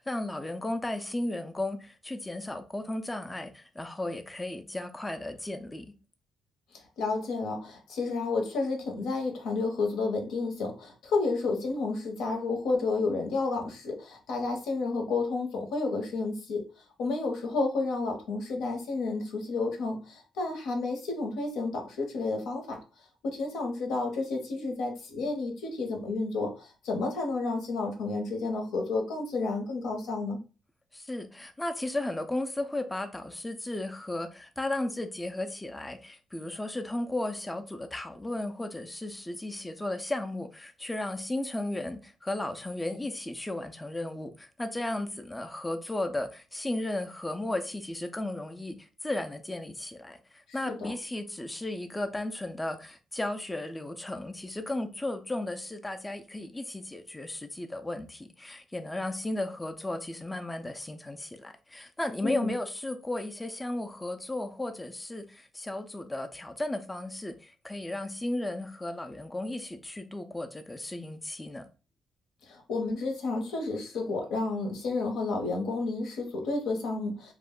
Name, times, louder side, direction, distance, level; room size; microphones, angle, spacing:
voice 1, 0.0-5.9 30.9-71.6, left 1 dB, 15° left, 0.4 m, -35 dB
voice 2, 7.0-16.6 17.0-22.8 23.2-30.4 50.7-50.9 62.2-62.5 72.5-77.3, left 3 dB, 85° left, 0.7 m, -31 dB
2.3 x 2.1 x 3.6 m
cardioid pair, 90°, 0 cm